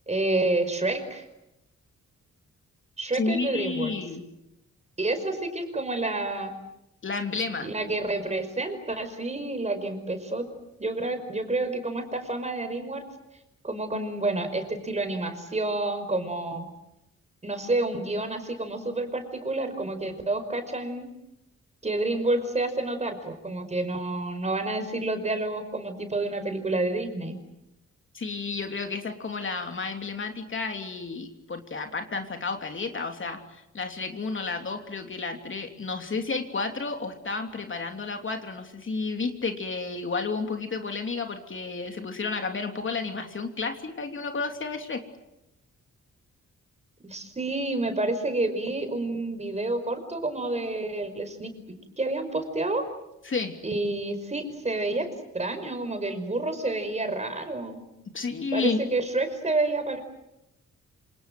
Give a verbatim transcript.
Eh, Shrek. Shrek es de DreamWorks. Sí, Y esa sí que es como la, la emblema. la que representa, sí, la que empezó, yo creo, yo creo que como esta fama de DreamWorks, como con, bueno, este estilo de animación, como, no sé, un guión así como súper particular, como que todos cachan que DreamWorks se hace notar, pues como que no, no van a decir los diálogos como tipo de una película de Disney. Sí, yo creo que esa es como la más emblemática y porque aparte han sacado caleta, o sea, la Shrek uno, la dos, creo que la tres, no sé si hay cuatro o estaban preparando la cuatro, no sé si viste que igual hubo un poquito de polémica porque se pusieron a cambiar un poco la animación clásica que uno conocía de Shrek. Sí, me parece que vi un video corto como del sneak peek que habían posteado Sí, y sí, se veía extraño, como que el burro se veía raro. Parece sí, que Shrek se veía, par-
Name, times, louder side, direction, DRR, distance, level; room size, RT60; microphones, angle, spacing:
voice 1, 0.1-1.2 3.0-3.9 5.0-6.5 7.6-10.5 10.8-13.0 13.6-16.7 17.4-21.1 21.8-27.4 47.0-51.5 52.0-52.9 53.6-55.1 55.3-57.8 58.5-60.0, right 2 dB, 25° right, 8 dB, 5.3 m, -29 dB
voice 2, 3.2-4.3 7.0-7.7 28.1-45.0 53.2-53.6 58.1-58.8, left 4 dB, 45° left, 5 dB, 3.1 m, -31 dB
28.0 x 27.0 x 7.7 m, 0.88 s
wide cardioid pair, 120°, 29 cm